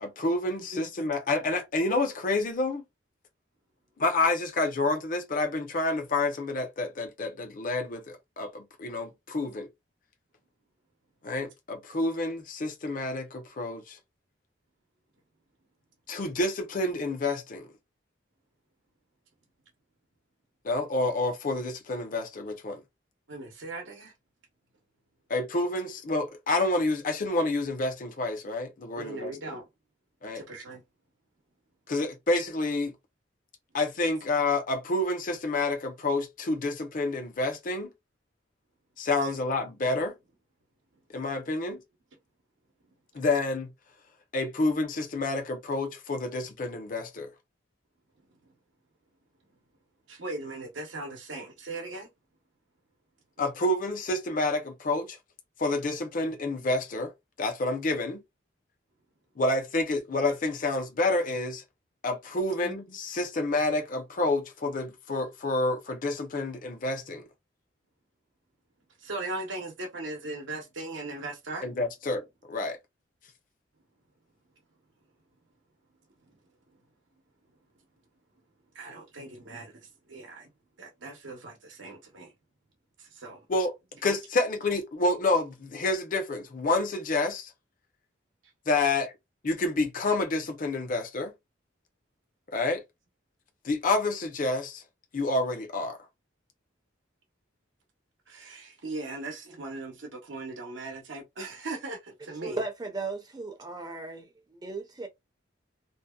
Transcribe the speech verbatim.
A proven systematic, and, and, and you know what's crazy though? My eyes just got drawn to this, but I've been trying to find something that that that that, that led with a, a, you know, proven, right? A proven systematic approach to disciplined investing. No, or or for the disciplined investor, which one? Wait a minute, say that again. A proven, well, I don't want to use, I shouldn't want to use investing twice, right? The word no, investing. No, right? Because basically, I think uh, a proven systematic approach to disciplined investing sounds a lot better, in my opinion, than a proven systematic approach for the disciplined investor. Wait a minute, that sounds the same. Say it again. A proven systematic approach for the disciplined investor. That's what I'm given. What I think it, what I think sounds better is a proven systematic approach for the for for for disciplined investing. So the only thing that's different is investing and investor. Investor, right? I don't think it matters. Yeah, I, that that feels like the same to me. So well, because technically, well, no. Here's the difference. One suggests that you can become a disciplined investor, right? The other suggests you already are. Yeah, and that's one of them flip a coin that don't matter type to me. But for those who are new to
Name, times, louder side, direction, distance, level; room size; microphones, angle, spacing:
voice 1, 0.0-2.8 4.0-9.7 11.2-14.0 16.1-17.7 20.6-22.8 25.3-29.4 30.2-30.4 31.9-32.9 33.7-37.9 39.0-40.2 41.1-41.8 43.1-43.7 44.3-47.3 53.4-55.2 55.6-57.1 57.4-58.2 59.4-61.6 62.0-67.3 71.6-72.2 72.5-72.8 83.5-83.8 84.0-87.5 88.7-89.1 89.4-91.3 92.5-92.8 93.6-94.8 95.1-96.0, left 2 dB, 45° left, 0.6 m, -28 dB
voice 2, 23.3-24.1 29.0-29.7 30.3-30.8 50.1-52.1 62.6-62.8 69.0-71.7 76.3-76.4 78.7-80.5 80.8-82.3 83.0-83.4 98.3-102.6, right 2 dB, 70° right, 0.8 m, -39 dB
voice 3, 102.4-105.1, right 3 dB, 20° right, 0.5 m, -36 dB
2.7 x 2.1 x 2.2 m
head